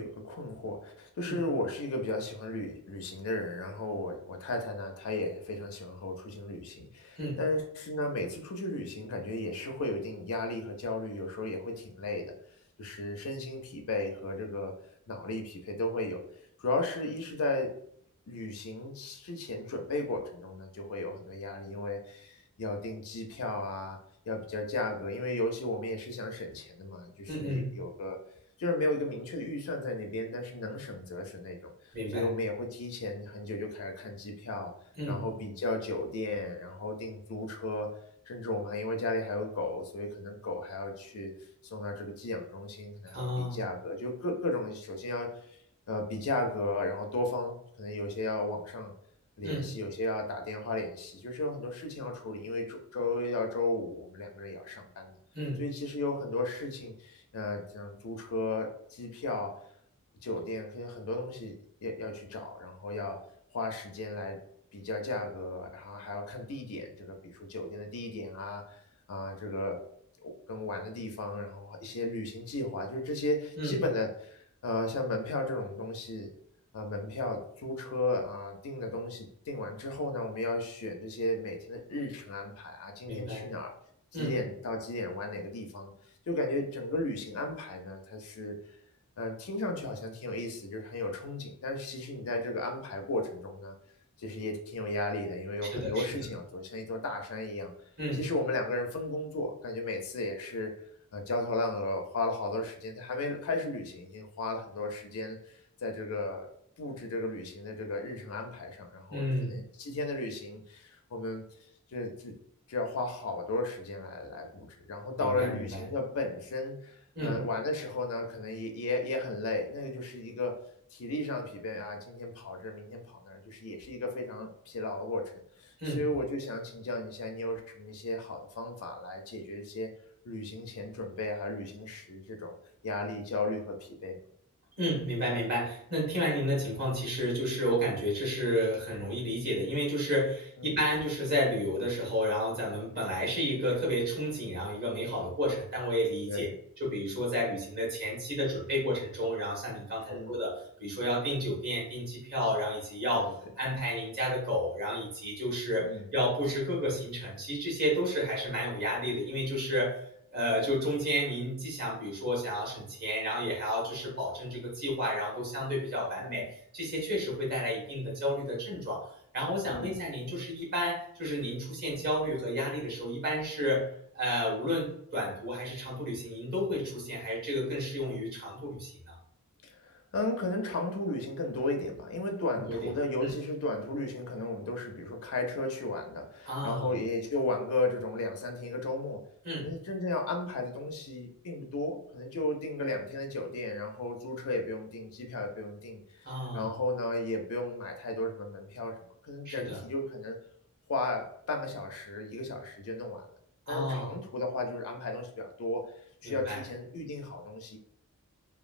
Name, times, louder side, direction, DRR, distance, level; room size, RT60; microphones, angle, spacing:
voice 1, 0.0-12.3 12.8-14.7 15.1-16.2 16.6-17.7 18.3-24.0 24.3-28.2 28.6-31.7 32.1-34.7 35.1-38.0 38.3-41.3 41.6-45.4 45.9-48.9 49.4-55.2 55.6-59.6 60.2-61.6 61.8-63.2 63.5-64.4 64.7-68.8 69.1-69.8 70.2-76.3 76.7-83.7 84.1-85.9 86.3-88.6 89.2-93.7 94.2-97.7 98.1-100.7 101.1-105.4 105.8-106.5 106.8-111.4 111.9-112.3 112.7-120.6 120.9-125.3 125.6-129.9 130.2-132.6 132.8-134.2 140.6-140.7 146.3-146.5 150.1-150.3 153.1-153.3 155.8-156.1 166.2-166.5 169.6-170.0 179.6-189.2 189.6-196.0 196.5-200.4 200.9-203.3 203.7-205.8 206.2-207.8, left 2 dB, 75° left, 4 dB, 0.5 m, -35 dB
voice 2, 27.3-27.8 31.9-32.3 35.0-35.3 43.1-43.6 49.4-49.7 55.3-55.7 73.6-73.7 83.1-83.5 84.1-84.4 95.7-96.3 98.0-98.3 109.1-109.6 115.2-115.8 117.1-117.4 125.8-126.0 134.8-146.5 146.8-160.0 160.3-169.1 169.3-173.9 174.1-179.2 182.7-182.9 183.2-183.3 186.5-186.9 189.4-189.7 196.2-196.7 199.4-199.8 203.7-204.1 206.2-206.6, equal, 45° right, -4 dB, 1.2 m, -32 dB
3.0 x 2.3 x 2.4 m, 0.66 s
head